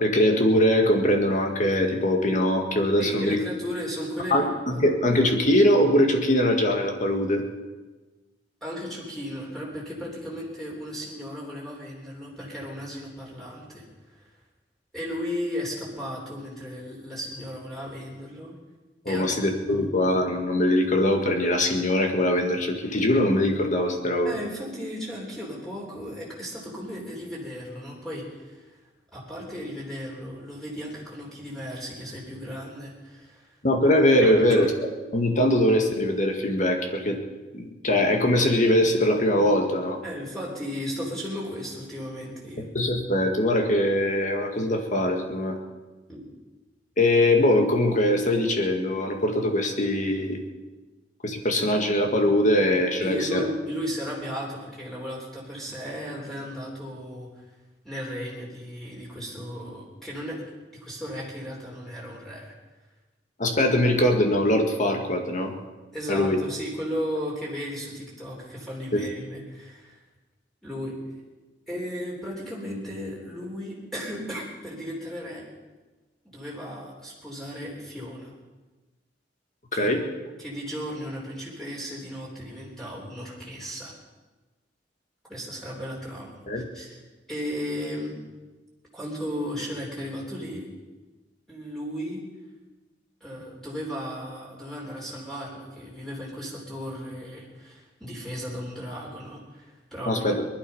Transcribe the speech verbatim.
Le creature comprendono anche tipo Pinocchio, adesso non Sì, mi le ricordo. creature sono quelle An- lì. Anche, anche Ciuchino oppure Ciuchino era già nella palude? Anche Ciuchino, per- perché praticamente una signora voleva venderlo perché era un asino parlante. E lui è scappato mentre la signora voleva venderlo. E Oh, ma sti hanno... dettagli qua non, non me li ricordavo per niente. La signora che voleva vendere Ciuchino, ti giuro non me li ricordavo queste robe Eh, qua. infatti, cioè, anch'io da poco è, è stato come rivederlo, no? Poi, a parte rivederlo, lo vedi anche con occhi diversi, che sei più grande. No, però è vero, è vero, cioè, ogni tanto dovresti rivedere film vecchi perché cioè, è come se li rivedessi per la prima volta, no? Eh, infatti, sto facendo questo ultimamente io. Stesso effetto, guarda che è una cosa da fare, secondo me. E boh, comunque, stavi dicendo, hanno portato questi, questi personaggi nella palude e Sì, Shrek e si è... lui, lui si è arrabbiato perché la voleva tutta per sé ed è andato nel regno di, di questo, che non è, di questo re che in realtà non era un re. Aspetta, mi ricordo il nome, Lord Farquaad, no? È lui. Esatto, sì, quello che vedi su TikTok che fanno i Sì. meme, lui. E praticamente lui, per diventare re, doveva sposare Fiona, Ok? che, che di giorno è una principessa e di notte diventa un'orchessa. Questa sarebbe la trama. Ok. E quando Shrek è arrivato lì, lui eh, doveva, doveva andare a salvarla, che viveva in questa torre difesa da un drago, no? Però No, lui... aspetta,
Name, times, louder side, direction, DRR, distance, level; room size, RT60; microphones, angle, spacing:
voice 1, 0.0-3.4 4.3-7.4 19.1-24.3 33.6-34.7 35.1-37.2 37.5-40.0 42.6-45.6 47.0-50.4 51.2-53.4 63.4-65.6 66.1-66.4 68.9-69.1 79.7-80.0 86.5-86.7 100.1-100.5, left 1 dB, 45° left, 4 dB, 1.9 m, -22 dB
voice 2, 3.0-4.8 8.6-13.8 14.1-14.2 14.9-18.6 19.1-19.9 24.2-28.7 29.1-33.5 34.2-34.7 40.0-42.7 46.1-46.2 53.0-57.3 57.8-60.4 60.8-62.5 65.9-70.0 70.6-71.0 71.7-75.4 76.3-78.3 79.7-79.9 80.4-83.9 85.3-87.0 87.3-88.2 88.9-90.7 91.5-92.2 93.2-100.3, equal, ahead, -5 dB, 3.5 m, -35 dB
20.0 x 12.0 x 5.6 m, 1.2 s
head